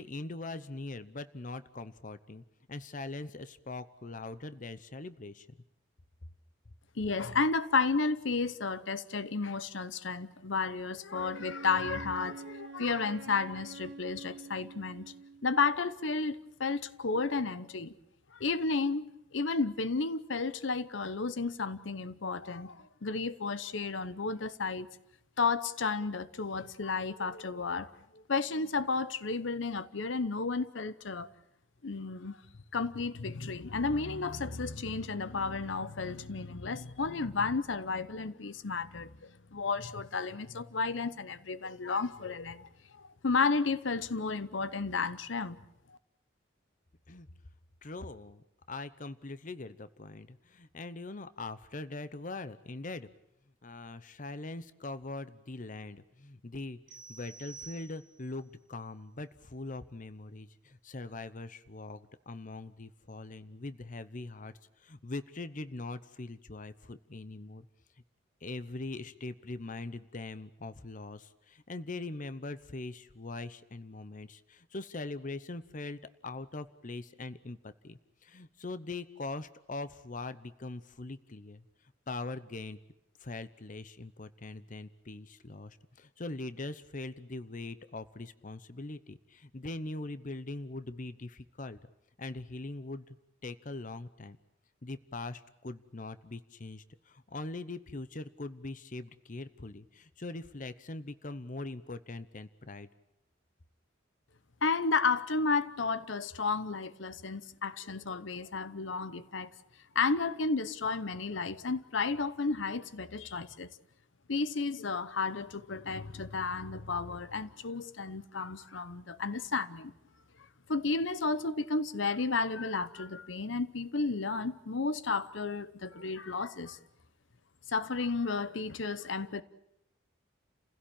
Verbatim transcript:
The end was near but not comforting, and silence spoke louder than celebration. Yes, and the final phase uh, tested emotional strength. Warriors fought with tired hearts. Fear and sadness replaced excitement. The battlefield felt cold and empty. Evening, even winning felt like uh, losing something important. Grief was shared on both the sides. Thoughts turned uh, towards life after war. Questions about rebuilding appeared, and no one felt uh, mm, complete victory. And the meaning of success changed, and the power now felt meaningless. Only one survival and peace mattered. War showed the limits of violence, and everyone longed for an end. Humanity felt more important than triumph. True, I completely get the point. And you know, after that war ended, uh, silence covered the land. The battlefield looked calm but full of memories. Survivors walked among the fallen with heavy hearts. Victory did not feel joyful anymore. Every step reminded them of loss, and they remembered face, voice, and moments. So celebration felt out of place and empathy. So the cost of war became fully clear. Power gained felt less important than peace lost. So leaders felt the weight of responsibility. They knew rebuilding would be difficult and healing would take a long time. The past could not be changed, only the future could be shaped carefully. So reflection become more important than pride. And the aftermath taught us strong life lessons. Actions always have long effects. Anger can destroy many lives, and pride often hides better choices. Peace is uh, harder to protect than the power, and true strength comes from the understanding. Forgiveness also becomes very valuable after the pain, and people learn most after the great losses. Suffering uh, teaches empathy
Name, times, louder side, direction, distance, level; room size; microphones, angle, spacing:
voice 1, 0.0-5.6 47.1-47.3 47.8-53.1 53.6-67.7 68.4-81.6 82.1-82.8 83.2-91.8 92.2-93.2 93.4-94.4 94.8-102.9, left 2 dB, 45° left, 0.9 m, -42 dB
voice 2, 7.0-15.1 15.4-17.9 18.3-24.9 25.4-31.3 31.8-32.4 32.7-45.6 45.9-46.0 104.6-109.5 109.9-113.7 114.3-119.9 120.7-126.8 127.7-129.4, left 4 dB, 80° left, 0.9 m, -32 dB
Wind instrument woodwind instrument, 11.1-15.5, right 4 dB, 65° right, 2.0 m, -47 dB
sound 1, 56.9-58.4, right 4 dB, 80° right, 2.1 m, -50 dB
30.0 x 16.0 x 8.9 m
head